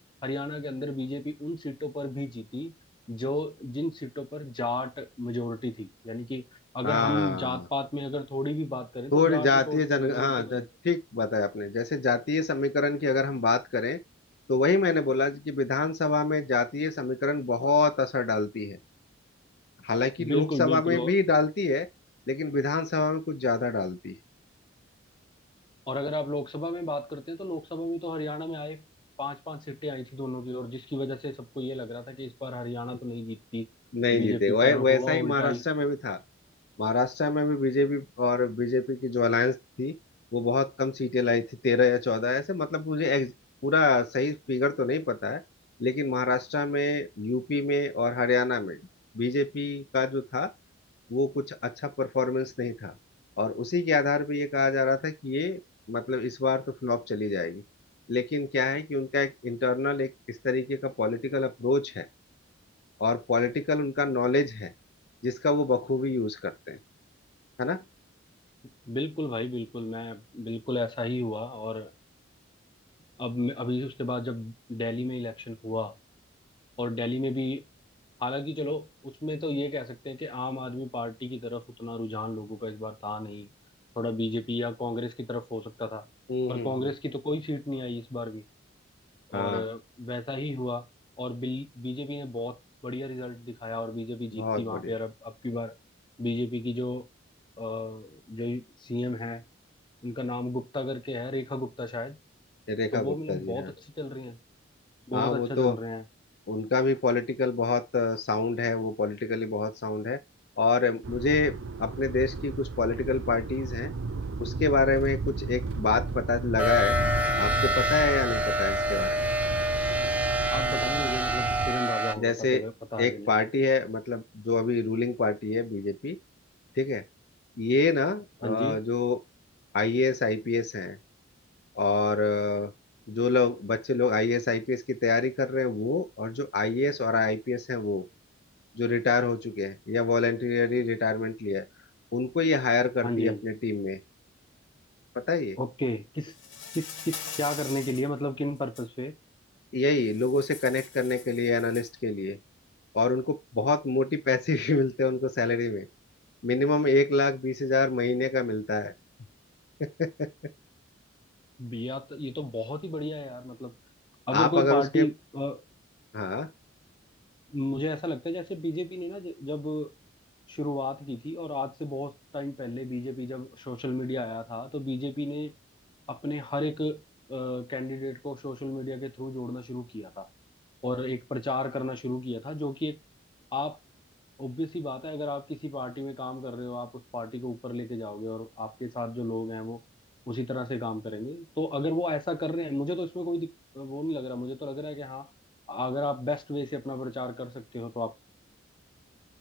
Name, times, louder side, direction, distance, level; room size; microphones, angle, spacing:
voice 1, 0.2-2.7 3.1-6.4 6.7-10.7 20.2-21.1 25.9-28.8 29.2-33.7 34.1-35.6 68.9-71.9 73.2-75.9 76.8-77.6 78.2-83.5 84.0-86.1 86.5-88.4 89.3-90.8 91.2-95.8 96.2-97.1 97.6-99.4 100.0-102.2 102.9-104.4 105.1-106.0 120.5-123.3 128.4-128.8 143.0-143.4 145.6-146.3 146.7-149.1 161.6-163.7 164.3-165.6 167.5-169.9 170.5-175.5 176.1-177.0 177.3-180.3 180.8-183.0 183.5-183.8 184.4-189.8 190.3-195.3 195.7-198.2, left 1 dB, 25° left, 0.9 m, -33 dB
voice 2, 6.8-7.6 9.1-14.0 14.5-18.8 19.8-21.9 22.3-24.2 33.9-36.2 36.8-39.9 40.3-43.3 43.6-45.4 45.8-48.8 49.1-50.5 51.1-52.9 53.4-55.6 55.9-57.6 58.1-62.1 63.0-64.7 65.2-66.8 67.6-67.8 86.3-86.7 89.3-89.6 94.3-94.8 102.7-103.7 105.1-105.8 106.5-110.2 110.6-113.9 114.4-117.0 117.4-119.2 122.2-122.6 123.0-126.2 126.8-127.0 127.6-129.2 129.7-131.0 131.8-132.7 133.1-138.1 138.7-141.6 142.1-144.0 145.2-145.6 149.7-152.4 152.9-155.9 156.4-158.9 159.8-160.3 164.3-165.1 166.1-166.5, left 3 dB, 55° left, 0.5 m, -26 dB
sound 1, 111.0-121.7, right 3 dB, 85° right, 0.6 m, -34 dB
sound 2, 116.6-122.1, right 1 dB, 10° right, 0.6 m, -27 dB
Insect, 146.3-148.1 148.6-148.9 150.1-152.0, left 7 dB, 80° left, 2.2 m, -41 dB
6.9 x 4.4 x 4.7 m
head